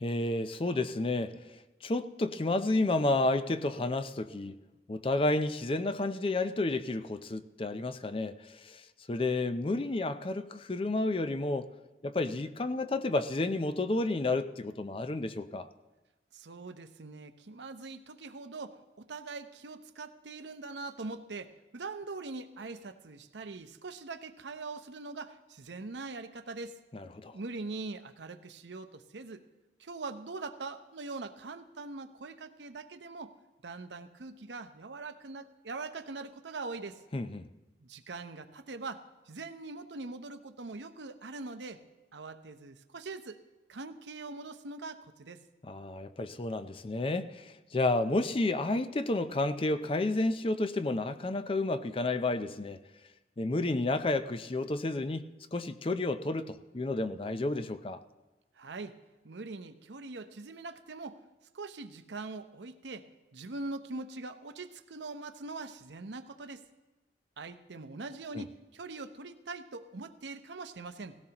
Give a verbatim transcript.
えー、そうですね。ちょっと気まずいまま相手と話すとき、お互いに自然な感じでやり取りできるコツってありますかね。それで、無理に明るく振る舞うよりも、やっぱり時間が経てば自然に元通りになるってこともあるんでしょうか。そうですね。気まずい時ほどお互い気を使っているんだなと思って、普段通りに挨拶したり、少しだけ会話をするのが自然なやり方です。なるほど。無理に明るくしようとせず、今日はどうだったのような簡単な声かけだけでも、だんだん空気が柔らくな柔らかくなることが多いです。ふんふん。時間が経てば自然に元に戻ることもよくあるので、慌てず少しずつ関係を戻すのがコツです。ああ、やっぱりそうなんですね。じゃあ、もし相手との関係を改善しようとしてもなかなかうまくいかない場合ですね、え無理に仲良くしようとせずに少し距離を取るというのでも大丈夫でしょうか。はい。無理に距離を縮めなくても、少し時間を置いて自分の気持ちが落ち着くのを待つのは自然なことです。相手も同じよううん。に距離を取りたいと思っているかもしれません。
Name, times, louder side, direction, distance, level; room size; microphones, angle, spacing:
voice 1, 0.0-1.4 1.8-4.6 4.9-8.8 9.1-11.7 12.0-15.7 26.9-27.4 37.1-37.5 45.6-52.8 53.4-58.0 68.3-68.4, left 2 dB, 30° left, 0.5 m, -31 dB
voice 2, 16.3-26.7 27.3-29.4 29.8-33.3 33.6-37.0 37.8-41.8 42.1-43.4 43.7-45.4 58.5-59.0 59.2-61.2 61.5-66.7 67.4-71.2, right 3 dB, 85° right, 0.7 m, -42 dB
17.5 x 16.5 x 2.9 m
head